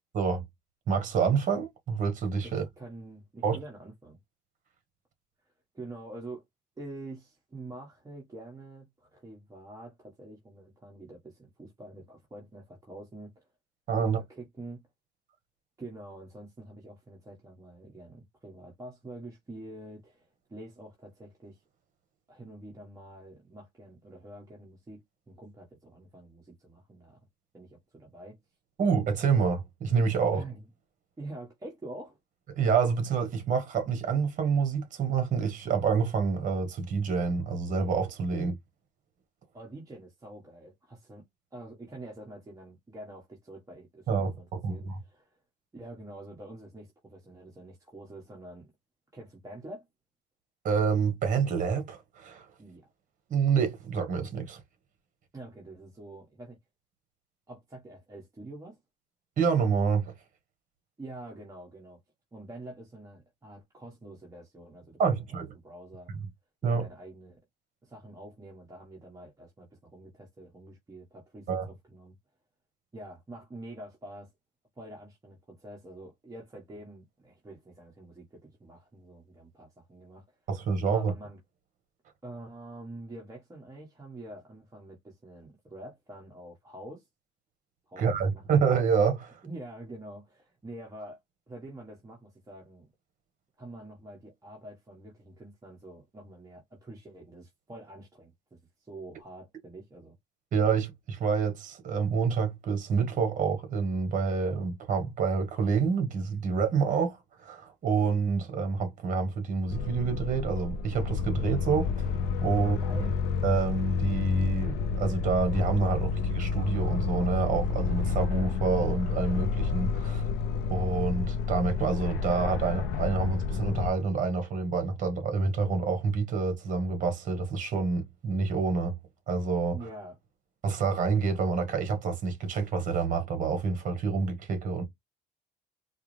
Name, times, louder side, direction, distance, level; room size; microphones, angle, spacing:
voice 1, 0.9-2.6 3.4-3.6 13.9-14.2 28.8-30.4 32.6-38.5 44.1-45.0 50.6-52.4 53.3-54.6 59.4-60.1 65.0-65.5 66.6-66.8 71.5-71.7 80.5-81.1 88.0-89.4 100.5-113.1 113.4-120.2 120.7-129.0 129.3-129.8 130.6-134.8, right 5 dB, 50° right, 1.2 m, -28 dB
voice 2, 2.4-4.2 5.4-6.4 6.8-13.5 14.0-14.8 15.8-21.6 22.3-27.2 27.5-28.4 30.3-30.7 31.2-32.2 38.3-38.6 39.5-41.2 41.5-45.4 45.7-48.7 49.1-49.9 52.6-52.9 55.3-56.6 57.5-58.8 61.0-62.0 62.3-65.1 65.6-66.1 66.6-67.4 67.8-72.2 72.9-74.3 74.8-80.4 80.9-81.4 82.2-87.1 87.9-88.6 89.4-91.2 91.5-92.9 93.6-100.1 112.6-113.1 129.7-130.2, right 1 dB, 20° right, 1.3 m, -46 dB
sound 1, 109.7-123.9, left 6 dB, 85° left, 0.5 m, -30 dB
4.6 x 2.1 x 3.2 m
cardioid pair, 110°, 17 cm